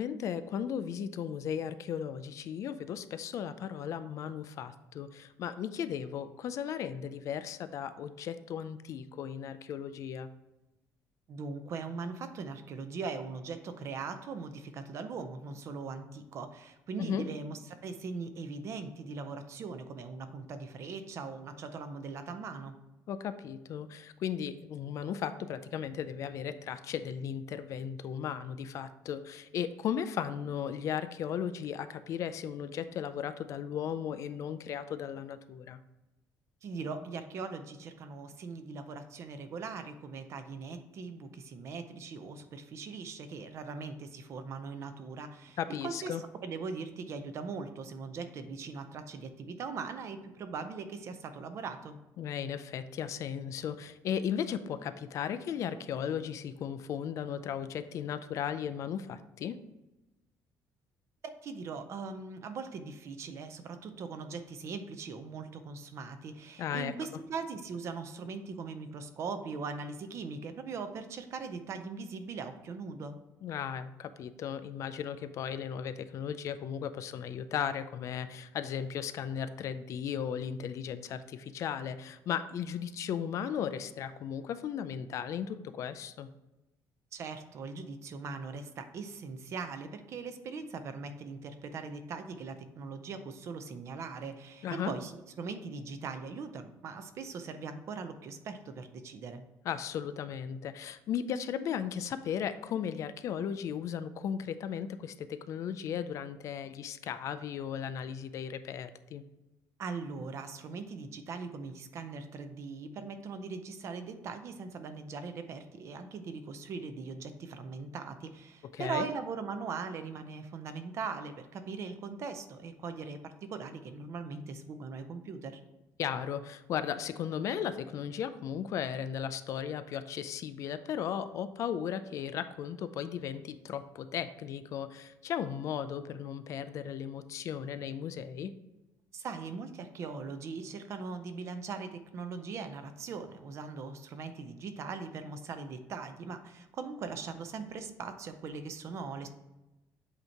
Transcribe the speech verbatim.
Mentre quando visito musei archeologici io vedo spesso la parola manufatto, ma mi chiedevo cosa la rende diversa da oggetto antico in archeologia. Dunque, un manufatto in archeologia è un oggetto creato o modificato dall'uomo, non solo antico, quindi Mhm. deve mostrare segni evidenti di lavorazione, come una punta di freccia o una ciotola modellata a mano. Ho capito. Quindi un manufatto praticamente deve avere tracce dell'intervento umano, di fatto. E come fanno gli archeologi a capire se un oggetto è lavorato dall'uomo e non creato dalla natura? Ti dirò, gli archeologi cercano segni di lavorazione regolari come tagli netti, buchi simmetrici o superfici lisce che raramente si formano in natura. Il contesto Capisco. poi devo dirti che aiuta molto, se un oggetto è vicino a tracce di attività umana è più probabile che sia stato lavorato. Eh, in effetti ha senso. E invece può capitare che gli archeologi si confondano tra oggetti naturali e manufatti? Beh, ti dirò, uhm, a volte è difficile, soprattutto con oggetti semplici o molto consumati. Ah, In questi ecco. casi si usano strumenti come microscopi o analisi chimiche, proprio per cercare dettagli invisibili a occhio nudo. Ah, ho capito. Immagino che poi le nuove tecnologie comunque possono aiutare, come ad esempio scanner tre D o l'intelligenza artificiale, ma il giudizio umano resterà comunque fondamentale in tutto questo. Certo, il giudizio umano resta essenziale perché l'esperienza permette di interpretare dettagli che la tecnologia può solo segnalare e poi Ah. sì, strumenti digitali aiutano, ma spesso serve ancora l'occhio esperto per decidere. Assolutamente. Mi piacerebbe anche sapere come gli archeologi usano concretamente queste tecnologie durante gli scavi o l'analisi dei reperti. Allora, strumenti digitali come gli scanner tre D permettono di registrare dettagli senza danneggiare i reperti e anche di ricostruire degli oggetti frammentati, Ok? però il lavoro manuale rimane fondamentale per capire il contesto e cogliere particolari che normalmente sfuggono ai computer. Chiaro. Guarda, secondo me la tecnologia comunque rende la storia più accessibile, però ho paura che il racconto poi diventi troppo tecnico. C'è un modo per non perdere l'emozione nei musei? Sai, molti archeologi cercano di bilanciare tecnologia e narrazione, usando strumenti digitali per mostrare i dettagli, ma comunque lasciando sempre spazio a quelle che sono le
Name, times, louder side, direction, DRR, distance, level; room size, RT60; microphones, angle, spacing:
voice 1, 0.0-10.3 17.0-17.3 23.1-35.8 45.6-46.2 52.2-59.6 66.6-66.9 73.4-86.3 94.6-94.9 99.6-109.2 118.7-119.1 126.0-138.5, left 8 dB, 50° left, 12 dB, 0.3 m, -36 dB
voice 2, 11.3-22.8 36.6-52.0 61.4-73.2 87.1-99.4 109.8-125.6 139.1-149.3, right 4 dB, 45° right, 9 dB, 0.5 m, -40 dB
7.8 x 2.8 x 4.5 m, 0.99 s
cardioid pair, 160°, 7 cm